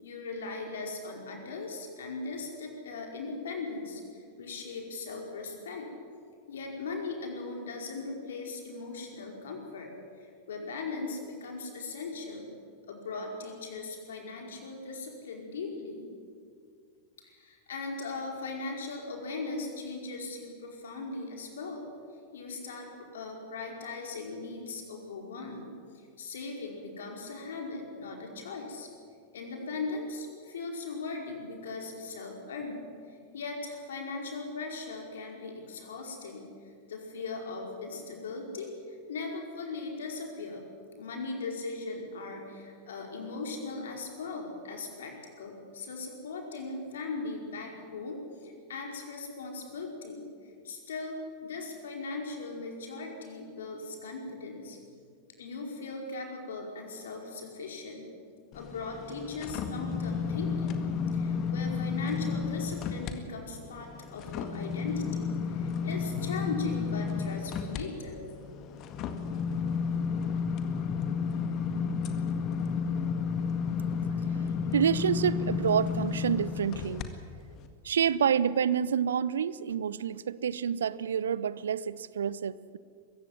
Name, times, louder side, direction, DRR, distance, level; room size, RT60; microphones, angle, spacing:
voice 1, 0.0-5.9 6.5-9.9 10.2-12.5 12.9-16.1 17.2-21.9 22.3-28.9 29.3-40.7 41.0-50.2 50.6-54.8 55.4-58.1 58.5-60.8 61.1-68.2, left 3 dB, 65° left, 2 dB, 4.8 m, -39 dB
sound 1, 58.5-63.1 63.5-77.1 77.5-77.7, left 6 dB, 35° left, 1.9 m, -32 dB
voice 2, 74.7-77.1 77.8-82.8, right 8 dB, 65° right, 19 dB, 0.6 m, -28 dB
23.0 x 15.0 x 9.8 m, 2.2 s
figure-of-eight pair, 90°, 0 cm